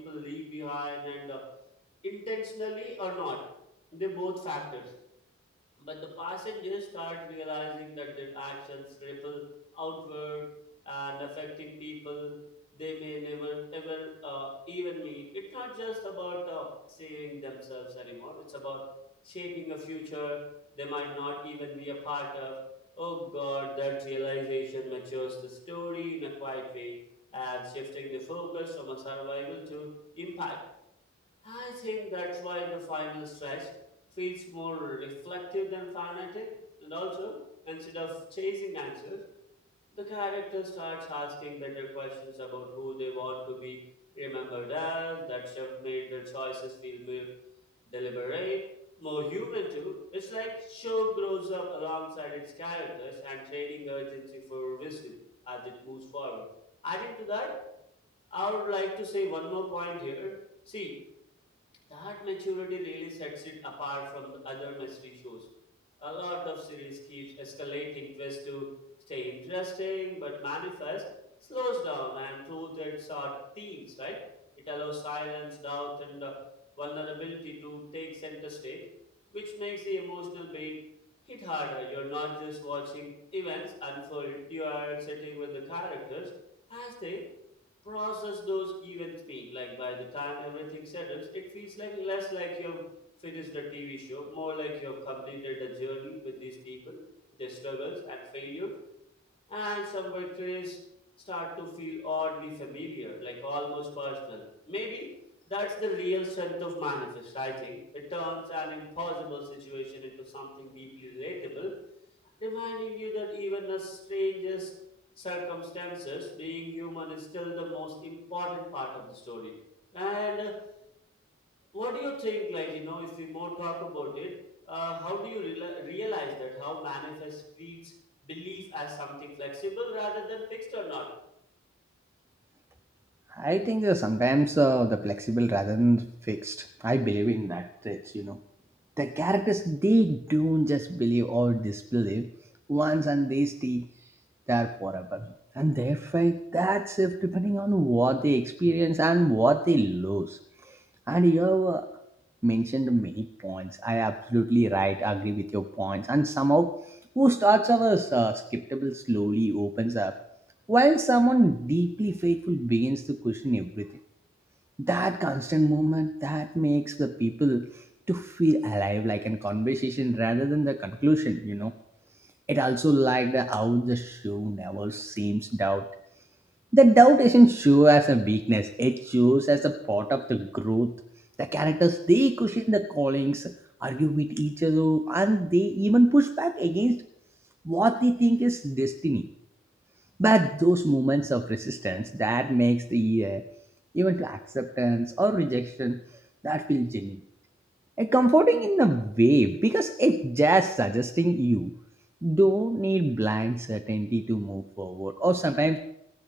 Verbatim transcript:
people leave behind, and uh, intentionally or not, they both factors. But the passengers start realizing that their actions ripple outward and affecting people they may never ever uh, even meet. It's not just about uh, saving themselves anymore, it's about shaping a future they might not even be a part of. Oh God, that realization matures the story in a quiet way and shifting the focus from a survival to impact. I think that's why the final stretch feels more reflective than fanatic, and also, instead of chasing answers, the character starts asking better questions about who they want to be remembered as. That shift made their choices feel more deliberate, more human too. It's like show grows up alongside its characters and trading urgency for wisdom as it moves forward. Adding to that, I would like to say one more point here. See, that maturity really sets it apart from the other mystery shows. A lot of series keeps escalating twists to stay interesting, but Manifest slows down and proves its uh, themes, right? It allows silence, doubt, and uh, vulnerability to take center stage, which makes the emotional weight hit harder. You're not just watching events unfold, you are sitting with the characters as they process those events being like by the time everything settles, it feels like less like you've finished a T V show, more like you've completed a journey with these people, their struggles and failures, and some victories start to feel oddly familiar, like almost personal. Maybe that's the real strength of Manifest, I think. It turns an impossible situation into something deeply relatable, reminding you that even the strangest circumstances, being human is still the most important part of the story. And uh, what do you think, like, you know, if we more talk about it, uh, how do you reala- realize that how Manifest treats belief as something flexible rather than fixed or not? I think uh, sometimes uh, the flexible rather than fixed. I believe in that. It's, you know, the characters they don't just believe or disbelieve once and they stay there forever. And they fight that shift depending on what they experience and what they lose. And you have uh, mentioned many points. I absolutely right. Agree with your points. And somehow, who starts off uh, skeptical slowly opens up, while someone deeply faithful begins to question everything. That constant movement that makes the people to feel alive, like in conversation rather than the conclusion. You know, it also like the how the show never seems doubt. The doubt isn't show as a weakness, it shows as a part of the growth. The characters they question the callings, argue with each other, and they even push back against what they think is destiny. But those moments of resistance that makes the uh, even to acceptance or rejection that feel genuine. And comforting in a way because it's just suggesting you don't need blind certainty to move forward. Or sometimes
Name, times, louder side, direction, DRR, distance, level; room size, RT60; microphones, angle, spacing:
voice 1, 0.0-1.4 2.0-3.4 3.9-4.9 5.8-9.4 9.7-10.4 10.8-12.4 12.7-18.8 19.2-20.4 20.7-22.5 22.9-26.9 27.3-29.9 30.1-30.6 31.4-33.7 34.2-36.5 36.8-37.4 37.6-39.2 39.9-43.8 44.1-47.3 47.9-48.6 49.0-55.1 55.5-56.4 56.8-57.5 58.3-60.3 60.7-60.9 61.9-65.5 66.0-68.7 69.1-71.0 71.5-74.2 74.7-76.3 76.8-78.8 79.3-80.8 81.3-86.3 86.7-87.2 87.8-92.8 93.2-97.0 97.3-98.7 99.5-100.8 101.2-105.1 105.5-111.7 112.4-114.7 115.2-119.5 119.9-120.5 121.7-124.4 124.6-127.9 128.2-131.1, left 1 dB, 30° left, -1 dB, 4.9 m, -36 dB
voice 2, 133.3-138.4 139.0-142.3 142.7-143.9 144.5-145.3 145.6-150.4 150.7-150.8 151.1-151.9 152.4-160.1 160.7-163.9 164.8-171.7 172.5-175.8 176.7-180.9 181.4-183.5 183.8-187.0 187.6-189.3 190.2-193.4 193.9-196.0 196.4-197.2 198.0-201.7 202.2-205.8, right 1 dB, 15° right, 10 dB, 0.5 m, -24 dB
28.0 x 10.5 x 3.6 m, 0.78 s
head